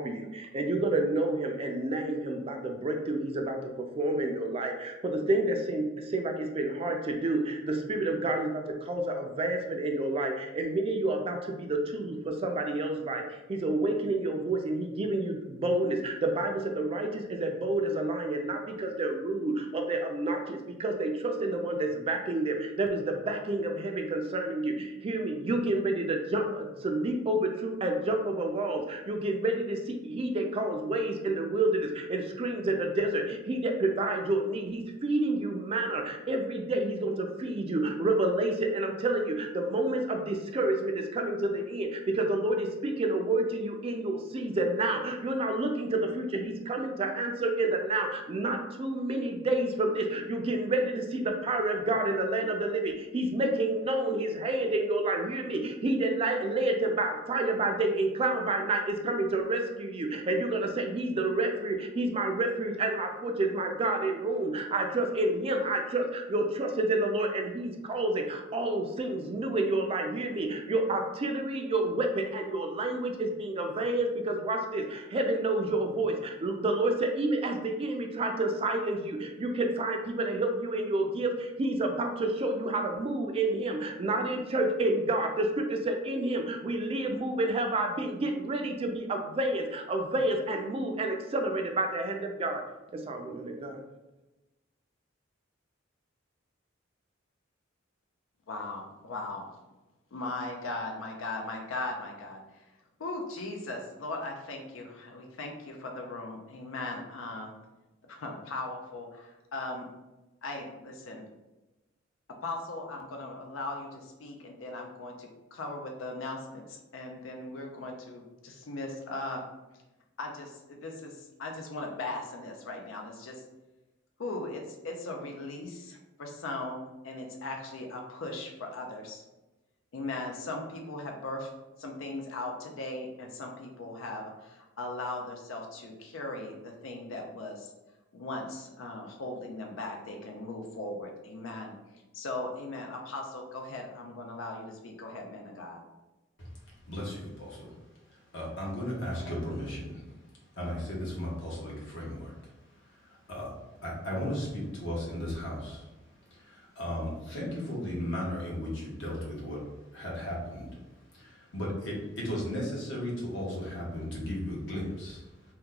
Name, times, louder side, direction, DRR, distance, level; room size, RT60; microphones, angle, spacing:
voice 1, 0.0-92.6 92.9-93.8, right 2 dB, 30° right, 4 dB, 0.3 m, -29 dB
voice 2, 98.5-99.5 100.1-102.4 103.0-107.5 108.1-109.9 110.4-111.2 112.4-119.4 120.2-123.4 124.2-129.2 129.9-131.5 131.8-137.7 138.1-141.7 142.1-145.8, left 2 dB, 85° left, 2 dB, 0.5 m, -38 dB
voice 3, 146.9-147.7 148.3-149.9 150.6-152.3 153.3-153.5 153.8-155.8 156.8-159.6 159.9-160.7 161.2-165.2, equal, 70° left, -4 dB, 1.1 m, -35 dB
2.9 x 2.2 x 3.6 m, 1.1 s
head